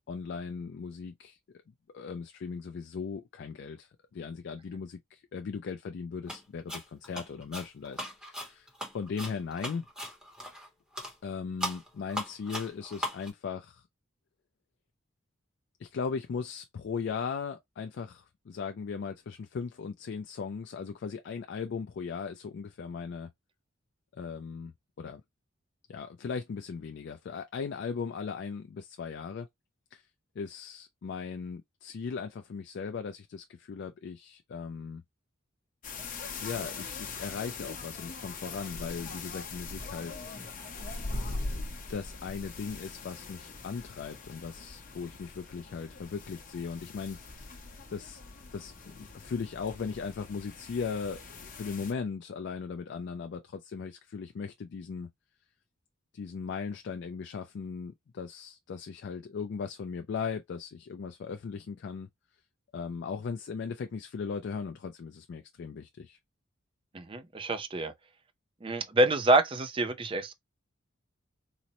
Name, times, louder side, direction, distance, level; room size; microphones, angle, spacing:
voice 1, 0.1-1.4 1.9-9.9 11.2-13.8 15.8-23.3 24.1-24.7 25.0-25.2 25.9-29.5 29.9-30.0 30.4-35.0 36.4-40.4 41.9-47.2 47.9-48.2 48.5-55.1 56.1-62.1 62.7-66.2, left 5 dB, 55° left, 0.3 m, -38 dB
sound 1, 6.3-6.4 6.7-10.7 10.9-11.1 11.6-13.3, equal, 5° right, 0.8 m, -38 dB
sound 2, 35.8-51.9, left 3 dB, 40° left, 0.7 m, -41 dB
voice 2, 66.9-67.9 68.6-70.3, right 2 dB, 25° right, 0.4 m, -26 dB
3.9 x 2.0 x 2.9 m
head